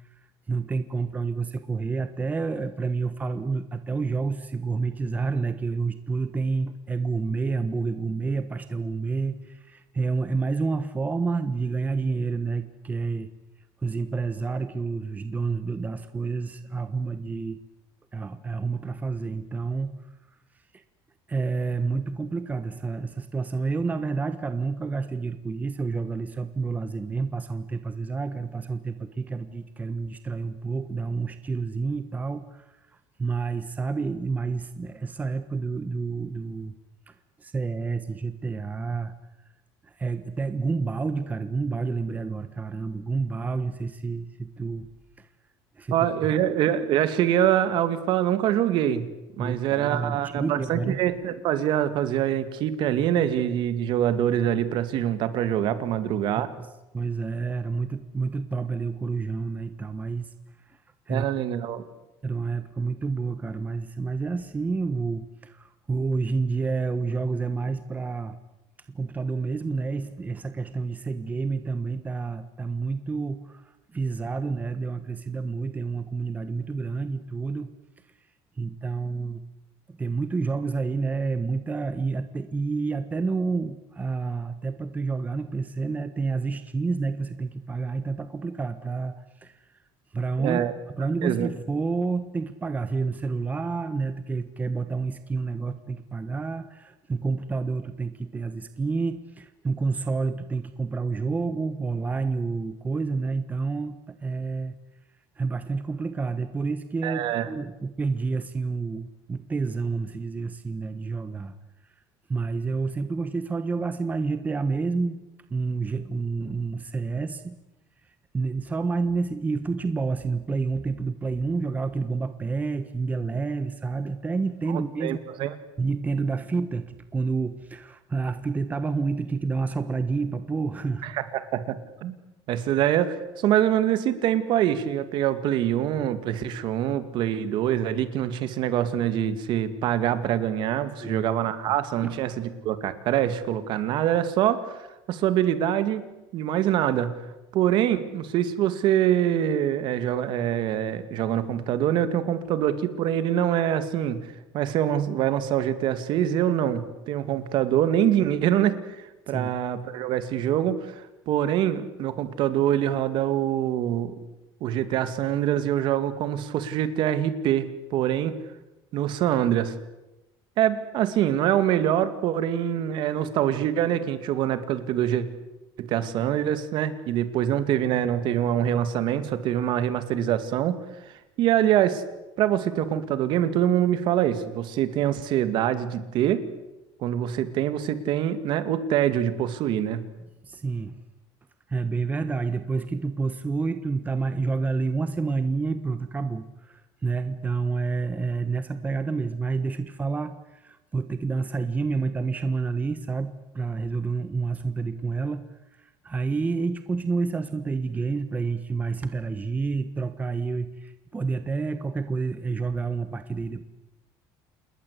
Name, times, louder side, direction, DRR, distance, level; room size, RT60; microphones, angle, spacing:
voice 1, 0.5-13.3 13.8-17.6 18.1-19.9 20.7-20.8 21.3-32.8 33.2-36.7 37.1-37.2 37.4-39.1 39.9-44.9 45.2-45.3 45.8-46.1 49.4-51.0 56.5-56.7 56.9-60.3 61.1-61.3 62.2-68.4 68.9-77.7 78.6-79.4 79.9-89.1 89.4-89.6 90.1-90.7 91.0-104.7 105.4-111.5 112.3-115.2 115.5-117.6 118.3-125.2 125.8-131.1 141.0-141.2 142.0-142.2 159.3-159.5 190.4-191.0 191.7-205.4 205.8-213.7, right 4 dB, 15° right, 10 dB, 1.3 m, -29 dB
voice 2, 45.9-49.0 49.4-56.5 61.1-61.8 90.4-90.7 91.2-91.5 107.0-107.5 124.7-125.5 131.0-131.2 131.5-132.1 132.5-146.0 146.3-147.1 147.5-154.2 154.5-164.1 164.6-168.4 168.9-169.7 170.6-175.3 175.8-180.8 181.0-181.1 181.4-182.0 182.4-186.4 187.0-190.0, right 11 dB, 55° right, 12 dB, 2.3 m, -24 dB
28.5 x 21.0 x 8.4 m, 0.98 s
cardioid pair, 155°, 9 cm